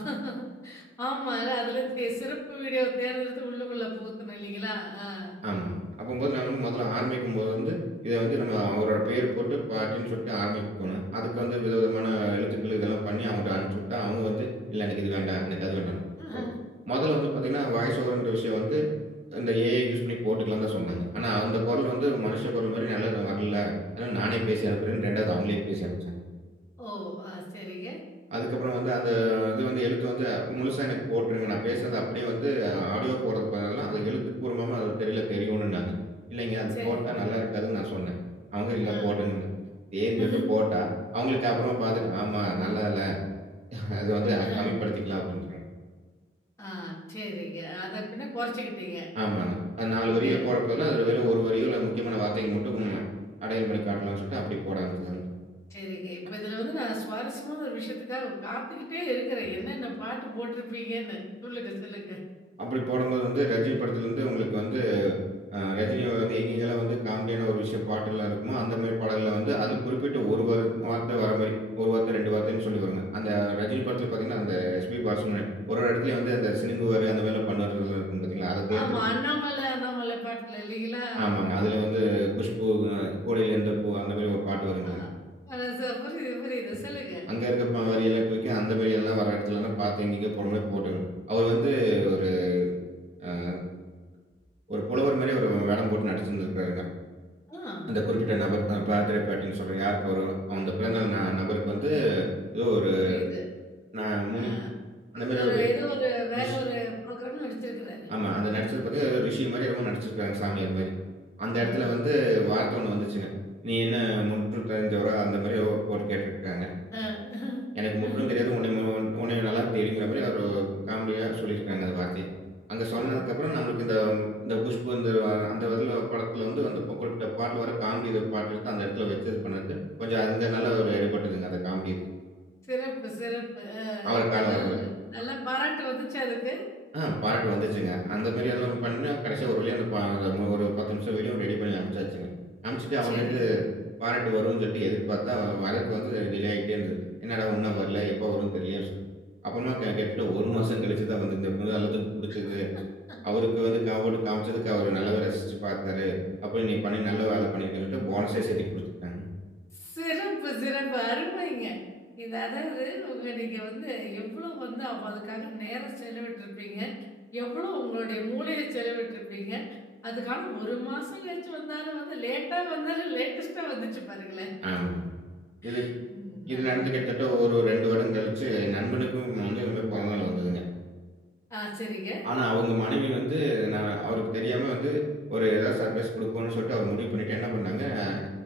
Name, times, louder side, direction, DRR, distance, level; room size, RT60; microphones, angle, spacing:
voice 1, 0.0-5.3 16.2-16.6 26.8-28.0 36.7-37.2 38.8-39.1 40.2-40.4 44.2-44.7 46.6-49.1 50.1-50.6 55.7-62.2 78.7-81.4 84.8-85.1 85.5-87.3 97.5-97.9 103.0-103.5 104.3-104.7 105.1-108.1 111.5-111.8 116.9-117.7 118.0-118.3 122.9-123.2 132.7-136.6 138.6-138.9 143.0-143.6 147.6-148.0 152.3-152.6 153.1-153.2 159.8-161.8 162.2-166.9 167.3-169.8 170.0-174.5 175.6-176.9 181.5-182.2, equal, 15° left, -3 dB, 1.3 m, -33 dB
voice 2, 5.4-16.0 16.3-16.4 16.9-18.9 19.3-26.2 28.3-35.9 36.3-38.1 38.5-39.5 39.9-40.9 41.1-43.2 43.7-45.6 49.1-53.0 53.4-55.2 62.6-65.2 65.5-79.0 81.2-85.0 87.3-92.7 93.2-93.6 94.7-96.8 97.9-102.3 102.5-103.2 103.9-104.5 105.1-105.7 106.3-106.6 108.1-110.9 111.4-113.3 113.6-116.7 117.7-122.3 122.7-132.0 134.0-134.8 136.9-142.3 142.6-143.6 144.0-148.9 149.4-152.7 153.2-159.2 174.6-175.1 175.6-175.9 176.5-180.6 182.2-185.0 185.3-188.3, equal, 40° right, -3 dB, 1.0 m, -28 dB
9.2 x 3.2 x 4.4 m, 1.4 s
head